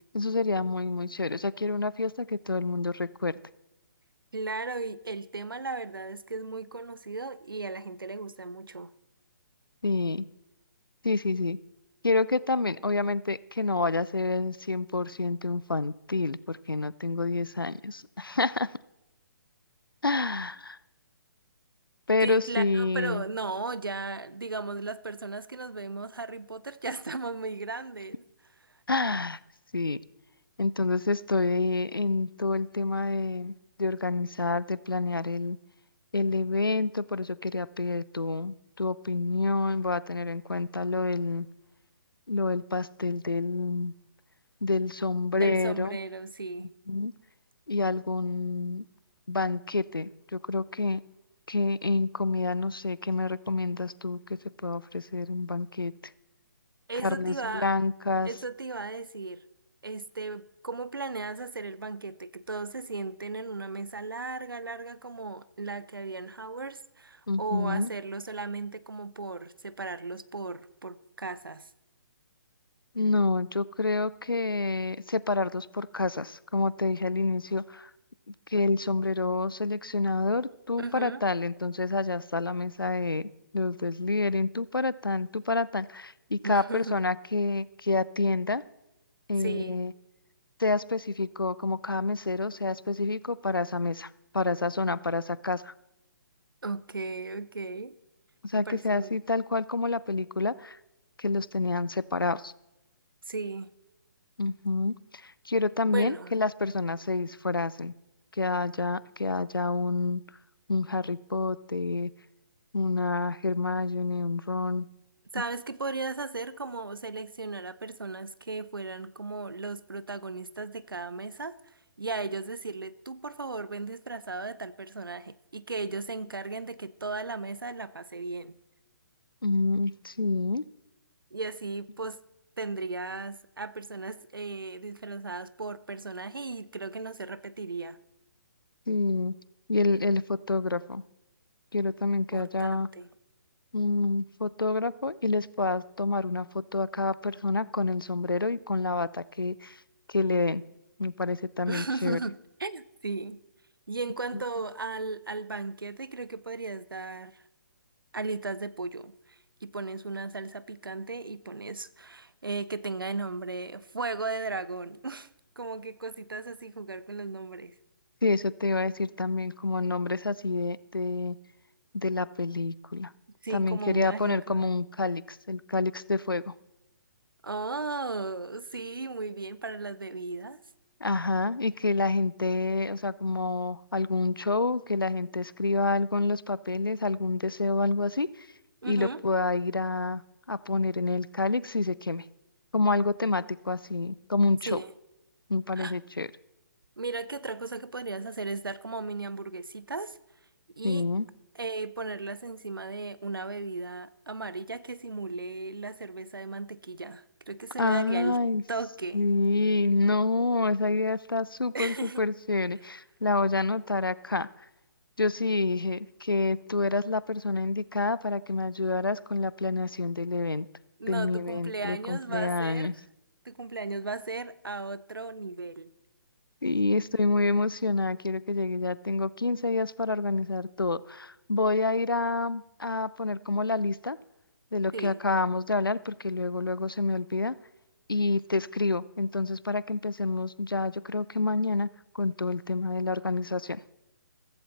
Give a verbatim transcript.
Eso sería muy, muy chévere. O sea, quiero una fiesta que todo el mundo recuerde. Claro, y el tema la verdad es que es muy conocido y a la gente le gusta mucho. Sí, sí, sí, sí. Quiero que también, obviamente, que no vaya a ser cien por ciento infantil, porque no tengo diez años. Pero Sí, claro, pero sí, no, ya digamos las personas que nos vemos Harry Potter ya estamos muy grandes. sí. Entonces estoy en todo el tema de, de organizar, de planear el, el evento, por eso quería pedir tu, tu opinión. Voy a tener en cuenta lo del, lo del pastel del, del Del sombrero. sombrero, sí. Ujú. Y algún banquete. Yo creo que, que en comida, no sé, ¿qué me recomiendas tú que se pueda ofrecer un banquete? Eso te Carnes iba, blancas. eso te iba a decir. Este, ¿cómo planeas hacer el banquete? Que todos se sienten en una mesa larga, larga como la que había en Howard's, o Ujú. hacerlo solamente como por separarlos por, por casas. No, yo creo que separarlos por casas, como te dije al inicio, que el sombrero seleccionador, tú para Ujú. tal, entonces allá está la mesa de los del tú para tan, tú para tan, y cada persona que, que atienda Sí, eh, sea específico, como cada mesero sea específico para esa mesa, para esa zona, para esa casa. ok, ok. O Me sea, que sea parece así muy... tal cual como la película, que los tenían separados. Sí, Ujú. Quiero también que bueno, las personas se disfracen, que haya, que haya un, un Harry Potter, una Hermione, un Ron. ¿sabes qué podrías hacer? Como seleccionar a personas que fueran como los protagonistas de cada mesa y a ellos decirle, tú por favor ven disfrazado de tal personaje y que ellos se encarguen de que toda la mesa la pase bien. Mm, sí, Y así pues tendrías a personas eh, disfrazadas por personaje y creo que no se repetiría. sí. Y el, el fotógrafo. Quiero también que haya Importante. un fotógrafo y les puedas tomar una foto a cada persona con el sombrero y con la bata que, que le den. Me parece también chévere. Sí. Y en cuanto al, al banquete, creo que podrías dar alitas de pollo y pones una salsa picante y pones eh, que tenga de nombre Fuego de Dragón. Como que cositas así, jugar con los nombres. Sí, eso te iba a decir también como nombres así de, de, de la película. Sí, También como quería poner como mágico. un cáliz, el cáliz de fuego. Oh, sí, muy bien para las bebidas. Ajá, y que la gente, o sea, como algún show, que la gente escriba algo en los papeles, algún deseo o algo así, y lo Ujú. pueda ir a, a poner en el cáliz y se queme. Como algo temático así, como un show. Sí. Me parece chévere. Mira que otra cosa que podrías hacer es dar como mini hamburguesitas Sí. y eh, ponerlas encima de una bebida amarilla que simule la cerveza de mantequilla. Creo que se le daría el Ay, toque. sí, no, esa idea está súper, súper chévere. La voy a anotar acá. Yo sí dije que tú eras la persona indicada para que me ayudaras con la planeación del evento, de No, mi tu evento de cumpleaños va a ser, cumpleaños. tu cumpleaños va a ser a otro nivel. Y estoy muy emocionada, quiero que llegue. Ya tengo quince días para organizar todo. Voy a ir a, a poner como la lista de lo que Sí, acabamos de hablar, porque luego, luego se me olvida y te escribo. Entonces, para que empecemos ya, yo creo que mañana con todo el tema de la organización.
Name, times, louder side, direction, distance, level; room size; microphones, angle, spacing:
voice 1, 0.1-3.4 9.8-10.2 11.0-11.6 12.0-18.7 20.0-20.8 22.1-23.2 28.9-29.4 29.7-30.0 30.6-33.5 33.8-35.6 36.1-41.5 42.3-43.9 44.6-46.0 46.6-47.1 47.7-48.9 49.3-51.0 51.5-54.2 54.6-55.9 57.0-58.3 67.3-67.9 72.9-77.9 78.5-88.6 89.3-89.9 90.6-94.1 94.3-95.7 98.4-100.8 101.2-102.5 104.4-105.0 105.2-107.9 108.4-110.2 110.7-112.1 112.7-114.9 129.4-130.6 138.9-139.3 139.7-141.0 141.7-142.9 143.7-149.8 150.1-150.6 151.0-152.2 154.3-154.4 168.2-171.4 171.9-173.1 173.5-176.5 181.0-188.3 188.9-190.2 190.5-192.2 192.7-194.8 195.5-196.3 200.8-201.3 207.8-208.6 209.1-214.5 215.2-220.7 221.1-222.9 226.6-234.2 234.7-237.6 238.1-241.9 242.1-243.8, left 3 dB, 90° left, 0.6 m, -28 dB
voice 2, 4.3-8.9 22.2-28.3 45.3-46.7 56.9-57.7 58.2-59.4 59.8-71.7 80.8-81.2 86.4-86.9 89.4-89.8 96.6-97.9 98.5-99.2 103.3-103.7 105.9-106.3 115.3-121.6 122.0-128.6 131.3-132.2 132.6-138.0 142.3-143.1 151.7-152.3 152.6-153.4 153.9-157.4 158.1-159.1 159.6-165.3 165.6-167.7 173.4-174.7 177.4-180.6 188.8-189.2 194.7-194.9 195.8-195.9 197.0-200.2 200.8-201.1 201.6-208.4 208.7-209.2 211.7-212.2 221.0-222.9 223.4-225.9 234.9-235.2, right 3 dB, 80° right, 0.7 m, -36 dB
15.0 x 15.0 x 4.1 m
figure-of-eight pair, 135°, 11 cm